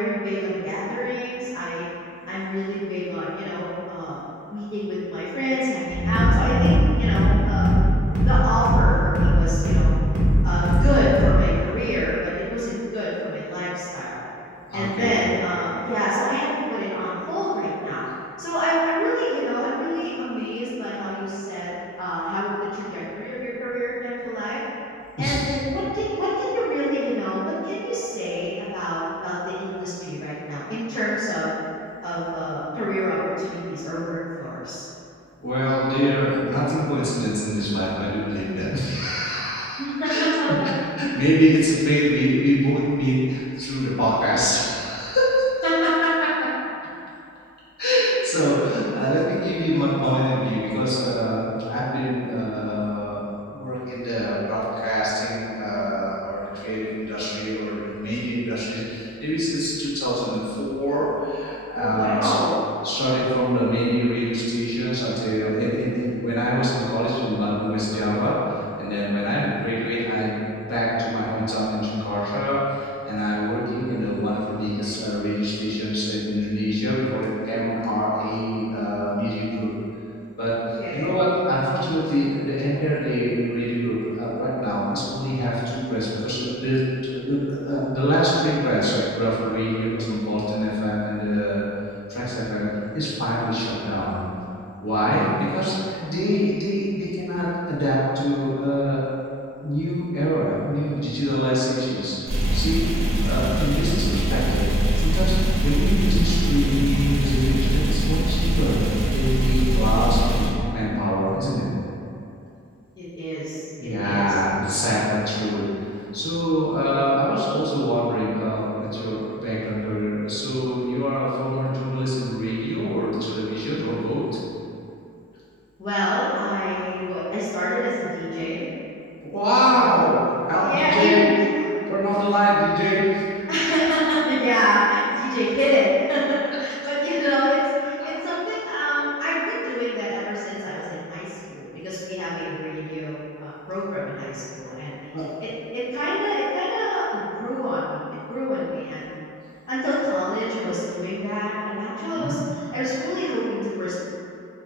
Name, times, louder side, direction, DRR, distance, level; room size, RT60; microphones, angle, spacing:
voice 1, 0.0-1.9 2.3-4.2 4.5-7.8 8.2-9.9 10.4-14.2 14.7-18.0 18.4-24.6 25.2-31.5 32.0-34.8 39.8-40.5 45.6-46.5 61.8-62.5 80.7-81.2 113.0-114.3 125.8-128.7 129.7-130.0 130.6-131.4 133.5-144.9 145.4-148.0 148.3-149.1 149.7-153.9, equal, 20° left, -12 dB, 0.7 m, -26 dB
sound 1, 5.9-11.5, equal, 40° right, 0.8 m, -19 dB
voice 2, 14.6-15.2 25.2-25.6 28.0-28.2 35.4-45.5 47.8-62.3 62.8-70.4 70.7-79.7 80.4-91.6 92.1-92.7 92.9-94.2 94.8-99.0 99.6-102.1 102.5-105.3 105.6-108.8 109.1-111.6 113.8-124.4 129.2-130.2 130.5-131.3 131.9-133.4 138.0-138.1 145.1-145.3 152.1-152.4, equal, 55° left, -9 dB, 1.1 m, -24 dB
sound 2, 102.3-110.5, right 1 dB, 80° right, 0.7 m, -21 dB
3.5 x 2.5 x 3.6 m, 2.6 s
head